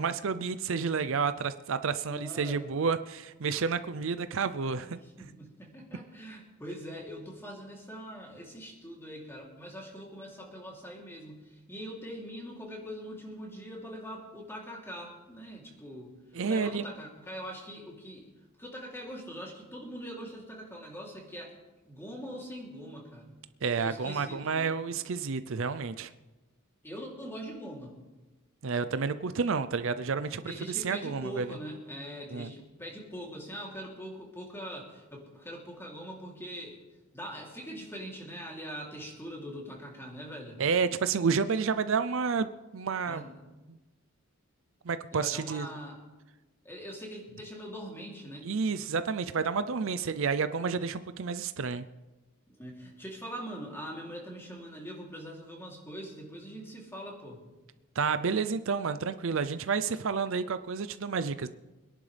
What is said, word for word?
mais que o ambiente seja legal, a atração ali seja boa, mexeu na comida, acabou. Pois é, eu tô fazendo essa, esse estudo aí, cara, mas acho que eu vou começar pelo açaí mesmo. E aí eu termino qualquer coisa no último dia pra levar o tacacá, né? Tipo, é, o tacacá, eu acho que o que... Porque o tacacá é gostoso, eu acho que todo mundo ia gostar de tacacá. O negócio é que é goma ou sem goma, cara. É, a goma, a goma é o esquisito, realmente. Eu não gosto de goma. É, eu também não curto não, tá ligado? Geralmente eu Tem prefiro gente que sem a pede goma, pouco, velho. né? É, tem gente É. que pede pouco, assim, ah, eu quero pouco, pouca, eu quero pouca goma porque dá, fica diferente, né? Ali a textura do, do tacacá, né, velho? É, tipo assim, o jamba ele já vai dar uma, uma, Vai, como é que eu vai posso dar te dizer? uma. Eu sei que ele deixa meio dormente, né? Isso, exatamente, vai dar uma dormência ali, aí a goma já deixa um pouquinho mais estranho. É. Deixa eu te falar, mano, a minha mulher tá me chamando ali, eu vou precisar resolver umas coisas, depois a gente se fala, pô. Tá, beleza então, mano, tranquilo, a gente vai se falando aí, qualquer coisa eu te dou mais dicas.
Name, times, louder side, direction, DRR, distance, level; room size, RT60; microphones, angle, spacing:
voice 1, 0.0-5.0 16.3-16.9 23.6-26.1 28.6-31.5 32.3-32.5 40.6-43.2 43.7-43.8 44.8-45.8 48.4-51.8 58.0-61.5, right 5 dB, 65° right, 12 dB, 0.6 m, -30 dB
voice 2, 2.1-2.6 3.9-4.2 5.0-16.2 16.4-18.3 18.6-21.6 21.8-23.4 23.7-24.7 26.8-28.0 30.4-36.8 37.1-40.6 43.0-43.3 45.1-46.0 46.6-48.5 52.5-57.4, equal, 10° left, -2 dB, 3.1 m, -42 dB
25.5 x 11.0 x 3.4 m, 1.1 s
head